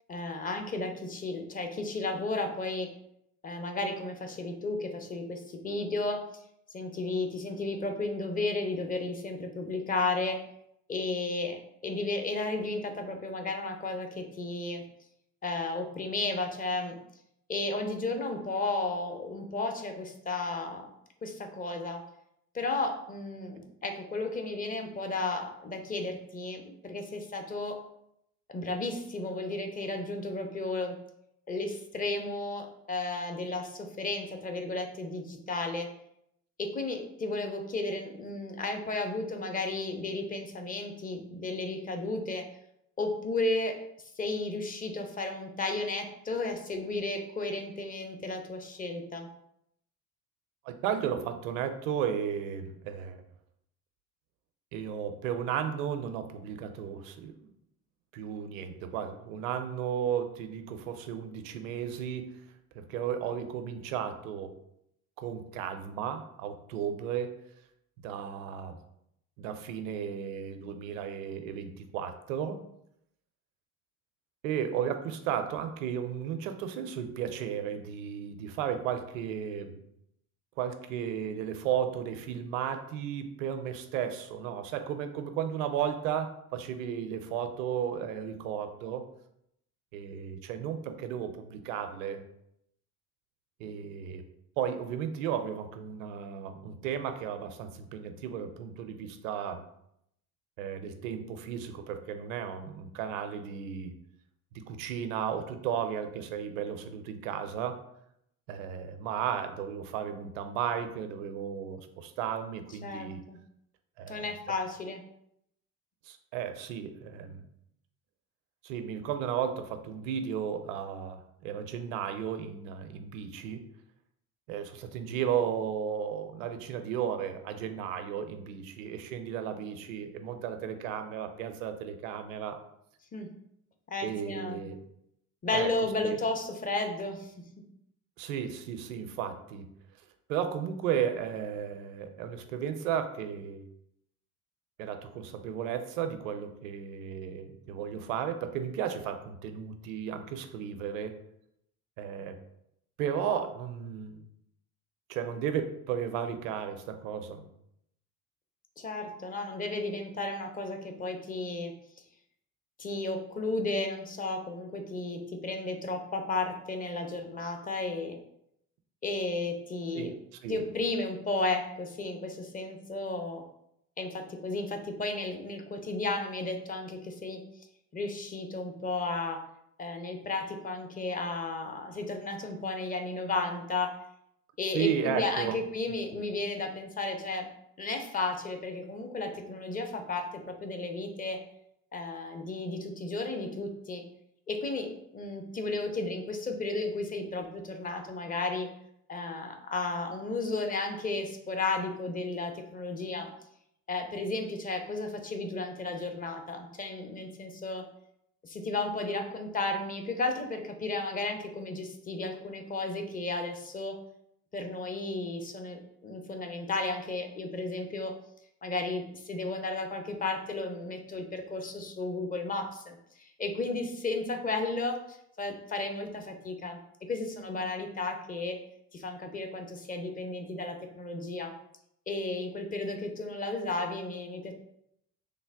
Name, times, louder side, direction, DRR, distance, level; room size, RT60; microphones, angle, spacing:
voice 1, 0.1-2.9 3.4-6.2 6.7-10.4 10.9-14.8 15.4-17.0 17.5-20.9 21.2-22.0 22.5-27.8 28.5-30.9 31.5-35.9 36.6-42.4 43.0-49.3 112.8-113.4 114.1-115.0 133.1-133.3 133.9-134.6 135.4-137.3 158.8-161.7 162.8-168.2 169.0-170.1 170.5-173.4 174.0-177.4 177.9-179.4 179.8-184.0 184.6-187.5 187.8-191.4 191.9-194.0 194.5-198.7 199.1-203.3 203.9-207.9 208.4-214.0 214.5-218.1 218.6-226.8 227.1-228.6 228.9-231.5 232.1-234.5, left 3 dB, 20° left, 5 dB, 0.5 m, -33 dB
voice 2, 50.6-53.2 54.7-57.5 58.1-62.4 62.8-64.5 65.2-67.4 68.0-68.8 69.4-72.6 74.4-79.8 80.6-89.1 89.9-92.2 93.6-94.2 94.6-99.6 100.6-104.0 104.5-107.8 108.5-113.2 114.0-114.6 116.1-117.4 118.6-123.6 124.5-132.6 134.0-134.8 135.5-136.2 138.2-139.7 140.3-143.7 144.8-151.2 152.0-152.4 153.0-154.3 155.1-157.5 169.9-170.7 184.6-185.7, right 8 dB, 80° right, 8 dB, 0.5 m, -34 dB
3.2 x 2.1 x 3.4 m, 0.75 s
hypercardioid pair, 65°, 39 cm